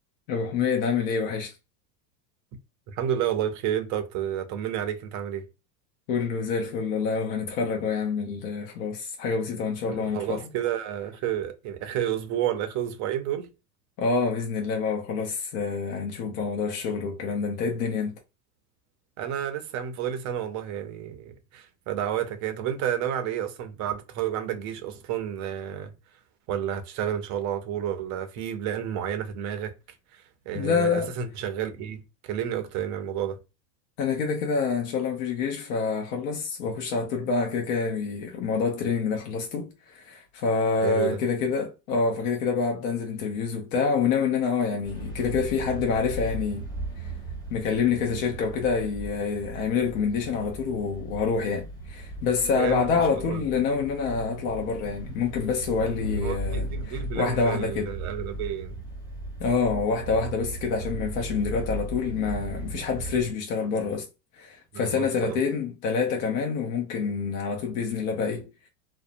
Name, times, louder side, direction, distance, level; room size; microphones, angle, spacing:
voice 1, 0.3-1.5 6.1-10.4 14.0-18.2 30.5-31.1 34.0-46.6 47.5-57.9 59.4-64.1 64.4-68.5, left 5 dB, 60° left, 0.8 m, -27 dB
voice 2, 2.9-5.5 9.9-13.5 19.2-25.9 26.5-29.7 30.1-33.4 40.8-41.2 52.6-53.4 56.1-58.8 64.7-65.4, right 10 dB, 35° right, 0.5 m, -30 dB
sound 1, 44.8-63.3, right 1 dB, 10° left, 1.0 m, -36 dB
2.7 x 2.1 x 2.4 m
supercardioid pair, 120°, 49 cm